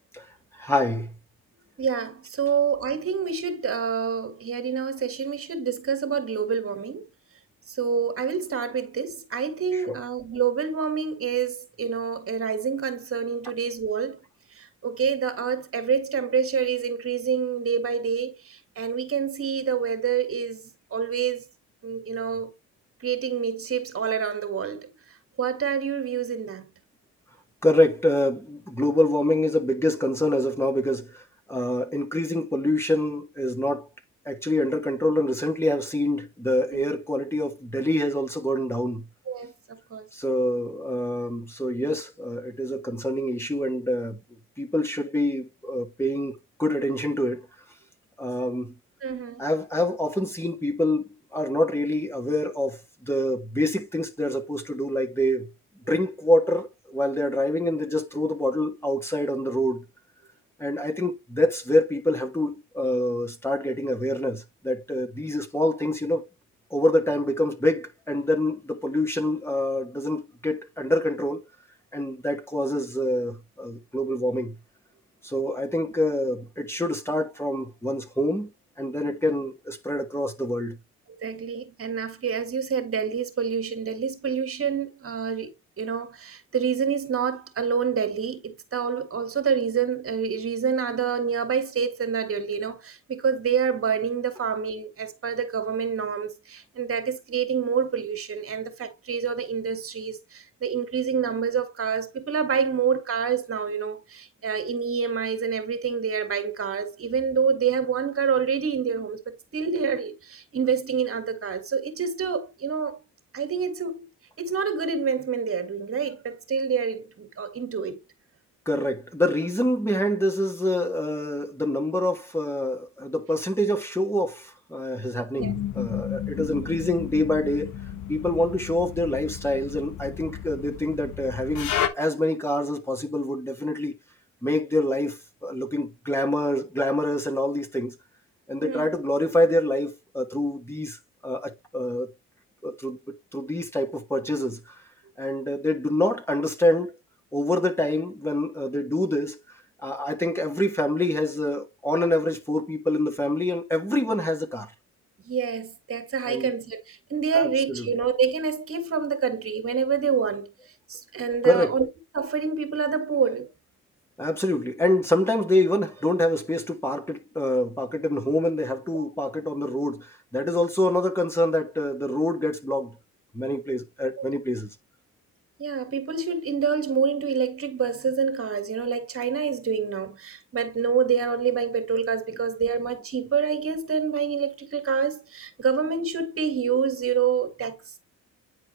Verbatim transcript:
Hi. Yeah, so I think we should, uh, here in our session, we should discuss about global warming. So I will start with this. I think Sure. uh, global warming is, you know, a rising concern in today's world. Okay, the Earth's average temperature is increasing day by day, and we can see the weather is always, mm, you know, creating mischiefs all around the world. What are your views in that? Correct. Uh, global warming is the biggest concern as of now because uh, increasing pollution is not actually under control. And recently, I've seen the air quality of Delhi has also gone down. Yes, of course. So, um, so yes, uh, it is a concerning issue, and uh, people should be uh, paying good attention to it. Um, Mm-hmm. I've I've often seen people are not really aware of the basic things they're supposed to do, like they drink water while they're driving and they just throw the bottle outside on the road. And I think that's where people have to uh, start getting awareness that uh, these small things, you know, over the time becomes big, and then the pollution uh, doesn't get under control, and that causes uh, uh, global warming. So I think uh, it should start from one's home and then it can spread across the world. Exactly. And after, as you said, Delhi's pollution. Delhi's pollution, uh, re- you know, the reason is not alone Delhi. It's the al- also the reason. Uh, reason are the nearby states and the Delhi. You know, because they are burning the farming as per the government norms, and that is creating more pollution. And the factories or the industries, the increasing numbers of cars. People are buying more cars now. You know, uh, in E M Is and everything, they are buying cars, even though they have one car already in their homes, but still they are investing in other cars. So it's just a, you know, I think it's a, it's not a good investment they are doing, right? But still they are into, uh, into it. Correct. The reason behind this is uh, uh, the number of uh, the percentage of show off uh, is happening. Yes. Uh, it is increasing day by day. People want to show off their lifestyles, and I think uh, they think that uh, having as many cars as possible would definitely make their life uh, looking glamour, glamorous, and all these things. And they try to glorify their life uh, through these uh, uh, uh, through through these type of purchases, and uh, they do not understand over the time when uh, they do this. uh, I think every family has uh, on an average four people in the family and everyone has a car. Yes, that's a high And concern. And they are rich, you absolutely know, they can escape from the country whenever they want. S- And the correct. only suffering people are the poor. Absolutely, and sometimes they even don't have a space to park it uh, park it in home, and they have to park it on the roads. That is also another concern, that uh, the road gets blocked many places at many places. Yeah, people should indulge more into electric buses and cars, you know, like China is doing now. But no, they are only buying petrol cars because they are much cheaper, I guess, than buying electrical cars. Government should pay huge, you know, tax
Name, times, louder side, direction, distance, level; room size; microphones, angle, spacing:
voice 1, 0.6-1.1 9.7-9.9 27.6-31.2 31.5-33.9 34.3-39.0 40.1-44.2 44.6-47.5 48.2-48.7 49.4-51.0 51.3-55.5 55.9-59.8 60.6-66.3 66.7-71.4 71.9-74.5 75.2-78.5 78.8-80.8 118.7-127.7 128.1-133.9 134.4-137.9 138.5-141.0 141.2-142.1 142.6-144.6 145.2-146.9 147.3-149.4 149.8-154.7 156.3-156.5 157.3-157.9 161.4-161.8 164.2-172.9 173.3-174.7, left 1 dB, 10° left, 1.9 m, -26 dB
voice 2, 1.8-7.1 7.7-14.2 14.6-21.4 21.8-22.5 23.0-24.9 25.4-26.7 36.7-36.8 39.3-40.1 49.0-49.4 81.2-85.5 85.8-113.0 113.3-114.0 114.4-118.0 125.4-125.5 126.4-126.7 138.6-138.9 155.3-160.5 160.9-161.9 162.1-163.5 174.2-174.3 175.6-187.8, right 6 dB, 50° right, 2.1 m, -27 dB
sound 1, 125.4-131.9, left 10 dB, 75° left, 1.4 m, -32 dB
9.7 x 4.5 x 3.2 m
cardioid pair, 90°, 30 cm